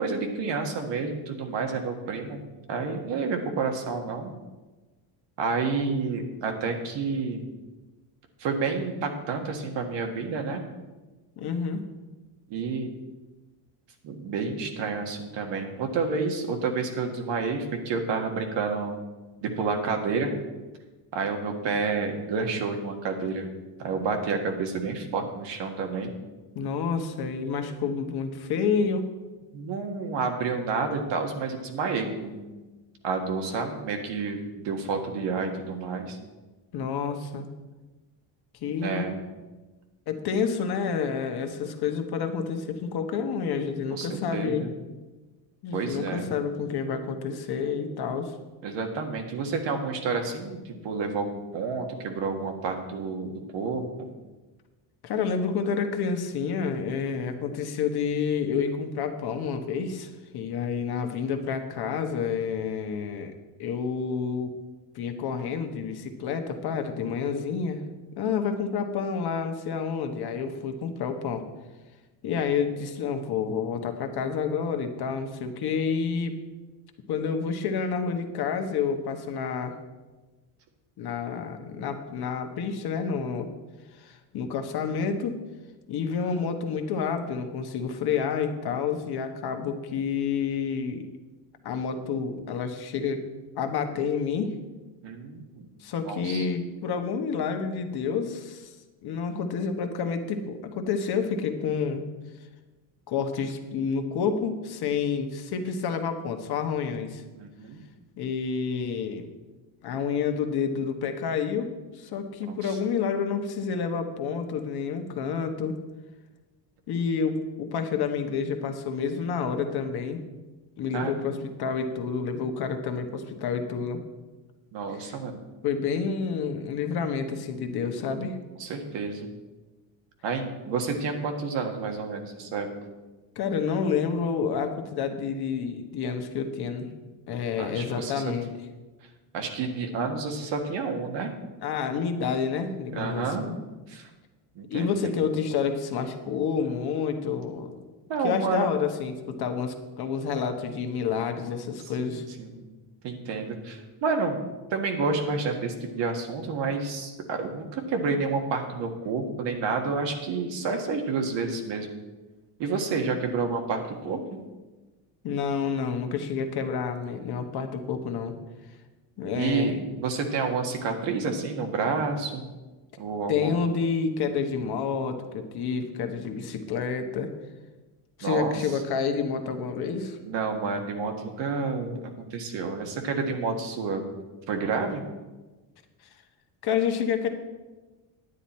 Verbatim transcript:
Coisa de criança mesmo, tudo mais, é meu primo. Aí nem levei pro coração, não. Aí até que foi bem impactante assim pra minha vida, né? Uhum. E bem estranho assim também. Outra vez, outra vez que eu desmaiei foi que eu tava brincando de pular cadeira. Aí o meu pé ganchou em uma cadeira. Aí eu bati a cabeça bem forte no chão também. Nossa, e machucou muito feio. Não abriu nada e tal, mas eu desmaiei. A dor, sabe? Meio que deu falta de ar e tudo mais. Nossa, que É, é tenso, né? Essas coisas podem acontecer com qualquer um e a gente com nunca certeza. sabe. A gente Pois nunca é, sabe com quem vai acontecer e tal. exatamente. E você tem alguma história assim? Tipo, levou algum ponto, quebrou alguma parte do, do corpo? Cara, eu lembro quando eu era criancinha, é, aconteceu de eu ir comprar pão uma vez, e aí na vinda pra casa, é, eu vinha correndo de bicicleta, para, de manhãzinha. Ah, vai comprar pão lá, não sei aonde. Aí eu fui comprar o pão. E aí eu disse, não, vou, vou voltar pra casa agora e tal, não sei o que. E quando eu vou chegando na rua de casa, eu passo na, na, na, na pista, né? No, no calçamento e vem uma moto muito rápida, eu não consigo frear e tal, e acabo que a moto ela chega a bater em mim, Hum, só nossa. que por algum milagre de Deus não aconteceu praticamente, tipo, aconteceu, eu fiquei com cortes no corpo sem, sem precisar levar ponto, só arranhões. Uhum. E a unha do dedo do pé caiu, só que por algum Nossa. milagre eu não precisei levar ponto em nenhum canto. E o, o pastor da minha igreja passou mesmo na hora também. Me levou para o Ah, hospital e tudo, levou o cara também para o hospital e tudo. nossa, mano. Foi bem um, um livramento assim de Deus, sabe? Com certeza. Aí, você tinha quantos anos mais ou menos nessa época? Cara, eu não lembro a quantidade de, de, de anos que eu tinha, é, Acho que você só, exatamente. acho que de anos você só tinha um, né? Ah, a minha idade, né? Digamos assim. Aham, E você tem entendi. outra história que se machucou muito? Que eu Não, acho da hora, mano. assim, escutar alguns, alguns relatos de milagres, essas Sim, coisas. sim. Entendo. Mano, também gosto bastante desse tipo de assunto, mas ah, eu nunca quebrei nenhuma parte do meu corpo, nem nada. Eu acho que só essas duas vezes mesmo. E você, já quebrou alguma parte do corpo? Não, não, nunca cheguei a quebrar ne- nenhuma parte do corpo, não. E É, você tem alguma cicatriz assim no braço? Ou tenho algum. de quedas de moto que eu tive, quedas de bicicleta. Você já chegou a Nossa. cair de moto alguma vez? Não, mano, de moto nunca aconteceu. Essa queda de moto sua foi grave? Cara, eu já cheguei a cair.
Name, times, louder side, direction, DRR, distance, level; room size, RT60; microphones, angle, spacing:
voice 1, 0.0-2.4 2.7-4.3 5.4-7.5 8.4-10.6 12.5-12.9 14.0-19.0 19.4-20.3 21.1-23.5 23.8-26.1 29.5-32.6 33.0-34.4 34.6-36.2 38.8-39.2 43.9-44.7 45.7-46.4 48.6-54.1 95.0-95.7 96.0-96.5 107.4-107.8 112.5-112.8 120.9-121.2 124.7-125.4 128.6-129.3 130.2-132.7 137.6-138.2 139.3-141.4 142.9-143.5 143.9-144.1 144.6-145.1 148.1-148.7 152.0-152.6 153.0-154.4 154.7-161.9 162.6-164.4 169.3-172.5 173.0-173.5 178.2-178.7 180.2-184.0 184.5-185.0, right 4 dB, 65° right, 4 dB, 1.7 m, -29 dB
voice 2, 11.4-11.8 26.5-29.1 36.7-37.5 38.6-39.1 40.1-44.7 45.6-48.3 55.0-63.3 63.6-64.5 64.9-67.9 68.2-71.4 72.2-76.4 77.1-79.8 81.0-83.5 84.0-85.4 85.9-91.1 91.6-93.2 93.6-94.5 95.8-98.7 99.0-102.0 103.1-107.2 108.2-109.3 109.8-111.7 111.9-115.8 116.9-120.2 120.8-124.0 124.9-125.1 125.6-128.4 133.3-136.9 137.3-138.5 141.6-143.5 144.7-147.8 148.2-152.2 165.2-168.3 169.2-169.8 173.3-177.3 178.2-180.2 186.6-187.3, left 6 dB, 55° left, 6 dB, 1.2 m, -29 dB
10.0 x 9.0 x 4.3 m, 1.2 s
cardioid pair, 115°, 47 cm